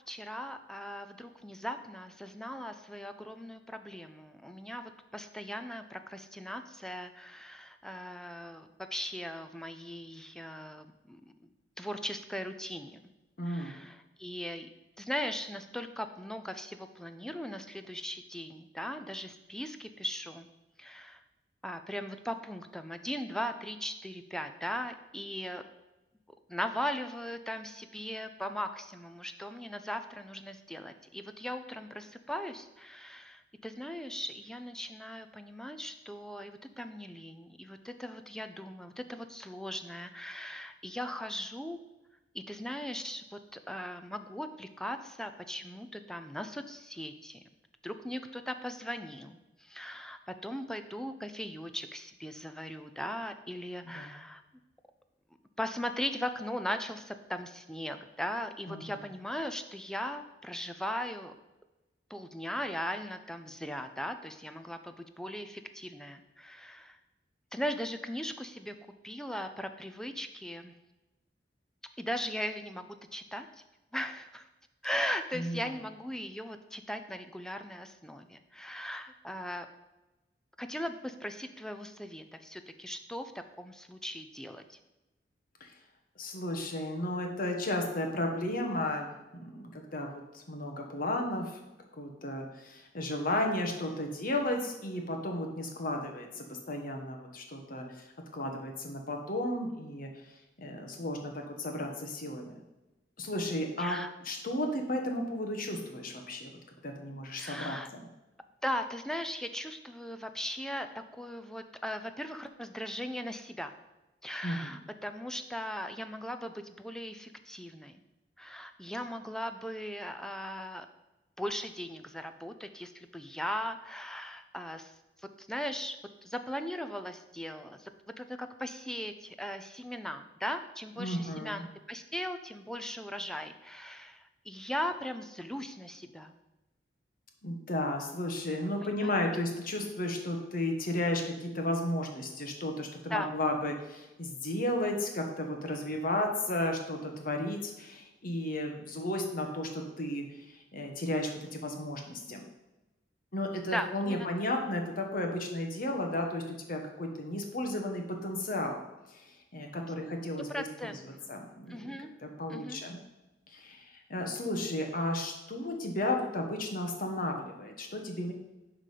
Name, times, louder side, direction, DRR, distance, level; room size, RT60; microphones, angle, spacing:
voice 1, 0.0-11.2 11.8-13.0 13.4-14.7 15.0-20.5 20.8-21.2 21.6-25.6 26.5-41.8 42.3-47.4 47.8-54.4 55.6-61.3 62.1-67.0 67.5-68.8 69.0-70.7 72.0-73.6 73.9-74.5 74.8-79.7 80.6-84.8 103.8-104.1 107.4-107.9 108.6-113.7 114.2-118.0 118.4-120.9 121.4-124.9 125.2-126.0 126.2-136.3 138.8-139.2 143.1-143.3 153.7-154.3 160.5-161.3 161.7-162.1 162.5-162.8, equal, 5° left, 8 dB, 0.5 m, -39 dB
voice 2, 13.4-13.8 53.9-54.1 58.7-58.8 75.3-75.7 85.6-85.7 86.2-89.1 89.4-91.6 92.0-98.1 98.3-100.1 100.6-102.6 103.2-106.5 106.8-108.1 114.4-114.7 131.0-131.6 137.4-152.4 153.3-158.8 159.1-160.7 161.3-163.0 163.5-168.3, left 1 dB, 55° left, 3 dB, 1.3 m, -34 dB
11.0 x 3.8 x 5.0 m, 1.0 s
head